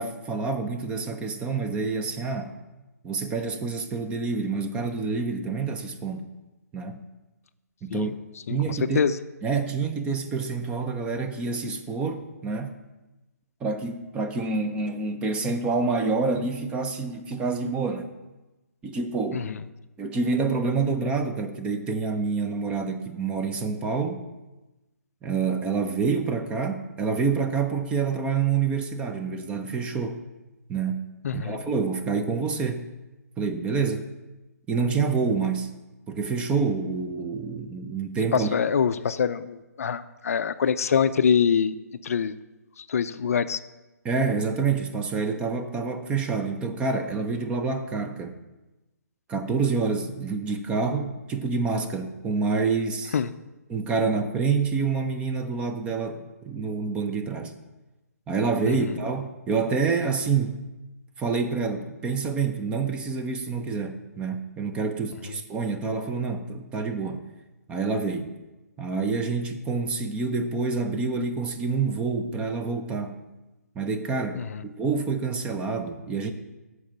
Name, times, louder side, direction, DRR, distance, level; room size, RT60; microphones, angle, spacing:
voice 1, 0.0-2.6 3.0-6.3 6.7-7.0 7.8-8.2 8.5-9.0 9.4-12.8 13.6-18.1 18.8-19.5 20.0-24.2 25.2-30.2 30.7-32.9 33.4-34.1 34.7-35.7 36.1-38.5 44.0-48.3 49.3-53.2 53.7-57.5 58.3-60.6 61.2-67.3 67.7-68.3 68.8-73.2 73.8-76.3, right 4 dB, 10° right, 6 dB, 0.5 m, -27 dB
voice 2, 8.5-9.2 19.3-19.6 31.2-31.6 38.3-41.7 42.0-42.3 42.8-43.6 53.1-53.3 58.7-58.8 74.4-74.6, left 7 dB, 60° left, 13 dB, 0.4 m, -25 dB
7.2 x 4.7 x 6.7 m, 1.1 s
figure-of-eight pair, 140°, 9 cm